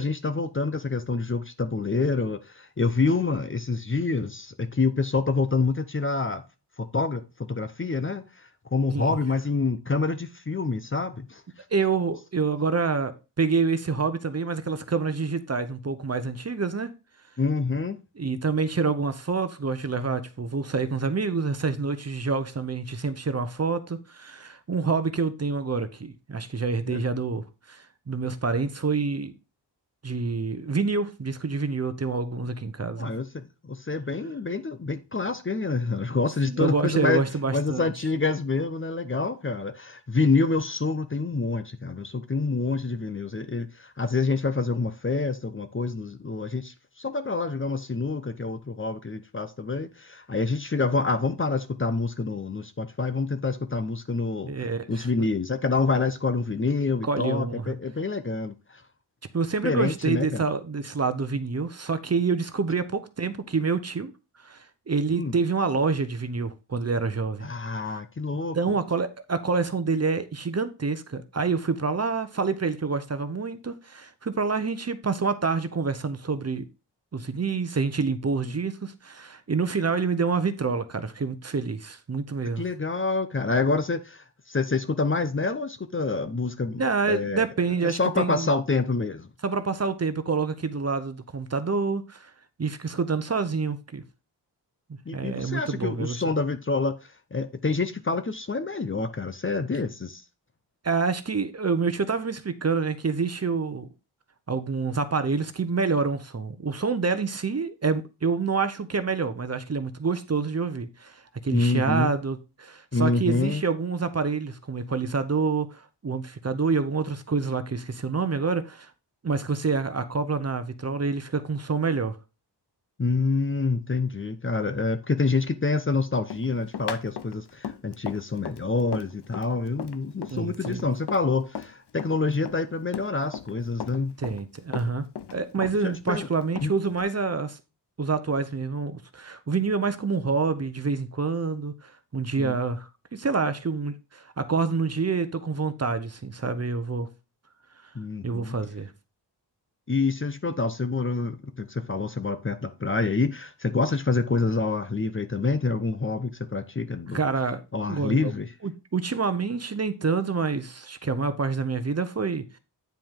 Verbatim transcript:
gente está voltando com essa questão de jogo de tabuleiro. Eu vi uma esses dias é que o pessoal está voltando muito a tirar fotogra fotografia, né? Como hobby, mas em câmera de filme, sabe? Eu, eu agora peguei esse hobby também, mas aquelas câmeras digitais um pouco mais antigas, né? Uhum. E também tiro algumas fotos, gosto de levar, tipo, vou sair com os amigos, essas noites de jogos também a gente sempre tira uma foto. Um hobby que eu tenho agora, que acho que já herdei já do, dos meus parentes, foi de vinil, disco de vinil, eu tenho alguns aqui em casa. Ah, você, você é bem, bem, bem clássico, hein? Gosta de todas as coisas mais, mais das antigas mesmo, né? Legal, cara. Vinil, meu sogro tem um monte, cara. Meu sogro tem um monte de vinil. Ele, ele, às vezes a gente vai fazer alguma festa, alguma coisa, ou a gente só vai pra lá jogar uma sinuca, que é outro hobby que a gente faz também. Aí a gente fica, ah, vamos parar de escutar música no, no Spotify, vamos tentar escutar música no, é... nos vinis. Aí cada um vai lá e escolhe um vinil e toca. Um... É, bem, é bem legal. Tipo, eu sempre Diferente, gostei né, desse, desse lado do vinil, só que eu descobri há pouco tempo que meu tio, ele hum. teve uma loja de vinil quando ele era jovem. Ah, que louco! Então a, cole, a coleção dele é gigantesca. Aí eu fui pra lá, falei pra ele que eu gostava muito, fui pra lá, a gente passou uma tarde conversando sobre os vinis, a gente limpou os discos, e no final ele me deu uma vitrola, cara, fiquei muito feliz, muito mesmo. Que legal, cara. Aí agora você... Você, você escuta mais nela ou escuta música? Não, é, depende. Acho só para tem... passar o tempo mesmo? Só para passar o tempo. Eu coloco aqui do lado do computador e fico escutando sozinho. Que e, é, e você é acha que bom, o som da vitrola... É, tem gente que fala que o som é melhor, cara. Você é desses? Acho que o meu tio estava me explicando, né, que existe o, alguns aparelhos que melhoram o som. O som dela em si, é, eu não acho que é melhor, mas acho que ele é muito gostoso de ouvir. Aquele uhum. chiado... Só que uhum. existem alguns aparelhos, como o equalizador, o amplificador e algumas outras coisas lá que eu esqueci o nome agora, mas que você acopla na vitrola e ele fica com um som melhor. Hum, entendi, cara. É porque tem gente que tem essa nostalgia, né, de falar que as coisas antigas são melhores e tal. Eu não sou sim, muito sim. disso, não. Você falou, a tecnologia tá aí para melhorar as coisas, né? Tem, tem. Uhum. É, mas eu, particularmente, eu uso mais as, os atuais mesmo. O vinil é mais como um hobby, de vez em quando. Um dia, sei lá, acho que eu acordo no dia e tô com vontade, assim, sabe? Eu vou, uhum. eu vou fazer. E se eu te perguntar, você morou, o que você falou, você mora perto da praia aí, você gosta de fazer coisas ao ar livre aí também? Tem algum hobby que você pratica do, Cara, ao ar livre? Ultimamente nem tanto, mas acho que a maior parte da minha vida foi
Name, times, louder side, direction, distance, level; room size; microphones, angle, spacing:
voice 1, 0.0-6.4 6.8-7.2 7.5-8.2 8.7-11.4 17.4-18.0 26.9-27.0 33.0-37.2 37.5-54.5 54.9-58.5 59.6-60.4 65.1-65.3 67.4-68.6 82.6-87.4 87.8-89.3 95.1-97.0 97.3-100.2 111.5-112.1 112.9-113.6 123.0-134.1 135.8-136.3 136.6-136.7 142.4-142.5 147.9-148.6 149.9-157.2 157.7-158.5, left 3 dB, 30° left, 0.7 m, -27 dB
voice 2, 11.7-16.9 18.2-29.3 30.0-33.1 36.4-37.9 54.5-55.3 57.0-57.8 59.3-64.1 64.4-67.5 68.5-76.6 77.1-82.6 86.8-88.5 89.4-92.3 92.6-94.0 95.1-96.2 100.8-103.9 104.5-118.9 119.2-122.2 130.3-130.8 134.2-135.0 135.3-137.6 138.0-147.1 148.2-148.9 157.1-157.6 157.9-158.3 158.6-162.4, right 4 dB, 35° right, 0.9 m, -27 dB
Run, 126.3-131.7 132.0-133.5 133.8-135.3 135.6-137.0, left 8 dB, 65° left, 0.7 m, -36 dB
9.2 x 5.0 x 3.7 m
wide cardioid pair, 85°, 44 cm